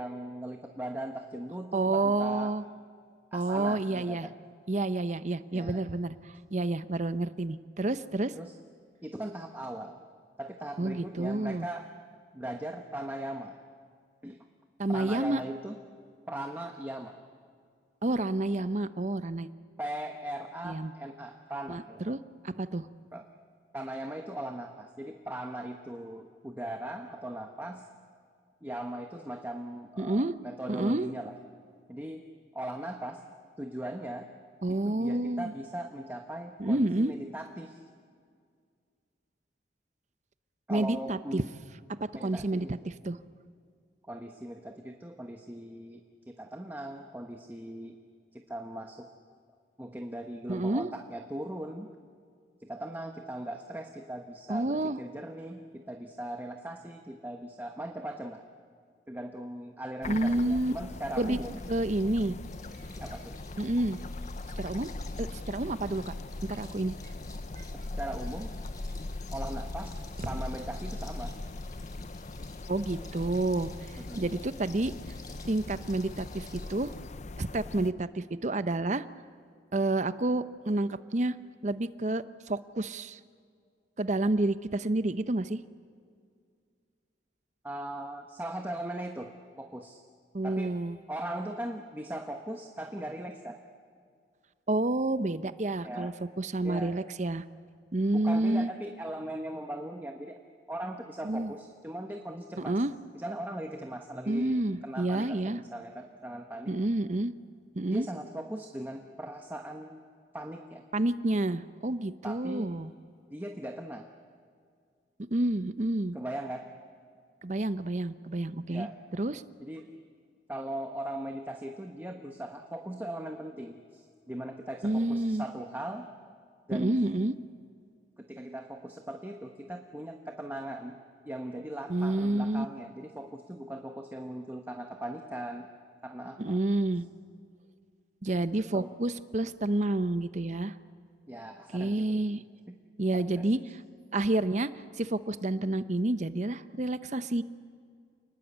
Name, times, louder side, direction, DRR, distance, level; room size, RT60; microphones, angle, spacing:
voice 1, 0.0-2.5 3.3-4.4 5.5-5.8 8.3-8.5 9.0-10.0 10.4-11.9 12.3-13.6 14.2-14.4 14.9-15.7 16.3-17.1 19.8-22.1 23.1-23.2 23.7-27.9 28.6-31.3 31.9-32.2 32.5-33.2 33.6-34.3 34.8-37.8 40.7-41.4 42.1-42.7 44.1-46.0 46.3-48.0 48.3-49.1 49.8-51.9 52.6-58.4 59.1-61.6 63.0-63.3 67.9-68.5 69.3-71.3 74.1-74.3 87.6-89.3 89.6-90.0 90.4-90.7 91.1-93.6 95.8-96.1 96.6-96.9 98.1-100.4 100.7-102.7 103.1-106.7 107.9-110.0 110.3-110.8 112.2-112.7 113.3-114.1 116.1-116.7 118.7-118.9 119.6-119.8 120.5-126.1 126.7-127.3 128.3-131.0 131.2-135.7 136.0-136.6 138.7-138.9 141.3-142.2 142.7-142.8 143.1-143.5, right 1 dB, 10° right, 3 dB, 1.1 m, -39 dB
voice 2, 1.7-2.6 3.3-4.3 4.7-8.3 10.8-11.7 14.8-15.4 18.0-19.5 20.6-20.9 21.7-22.2 22.4-22.9 30.0-30.4 30.7-31.1 34.6-35.5 36.6-37.1 40.7-41.4 42.0-43.2 50.5-50.9 54.5-55.0 60.1-60.7 61.2-61.4 61.7-62.3 63.6-64.0 64.6-64.9 65.2-66.1 66.4-66.9 67.5-67.6 72.7-73.7 74.1-74.9 75.5-76.9 77.4-79.0 79.7-81.4 81.6-83.2 84.0-85.6 90.3-91.0 94.7-97.4 97.9-98.7 101.2-101.5 102.7-102.9 104.3-105.6 106.7-107.3 107.7-108.1 110.9-112.9 115.3-116.2 117.4-118.9 119.1-119.4 124.8-125.5 126.7-127.3 131.9-132.7 136.4-137.1 138.2-140.7 141.7-142.4 143.0-143.8 144.1-144.7 145.0-147.4, right 2 dB, 40° right, 13 dB, 0.8 m, -29 dB
sound 1, 60.0-77.9, left 2 dB, 40° left, 0.6 m, -40 dB
sound 2, 60.6-77.0, left 3 dB, 20° left, 2.2 m, -55 dB
28.5 x 20.0 x 8.2 m, 2.2 s
head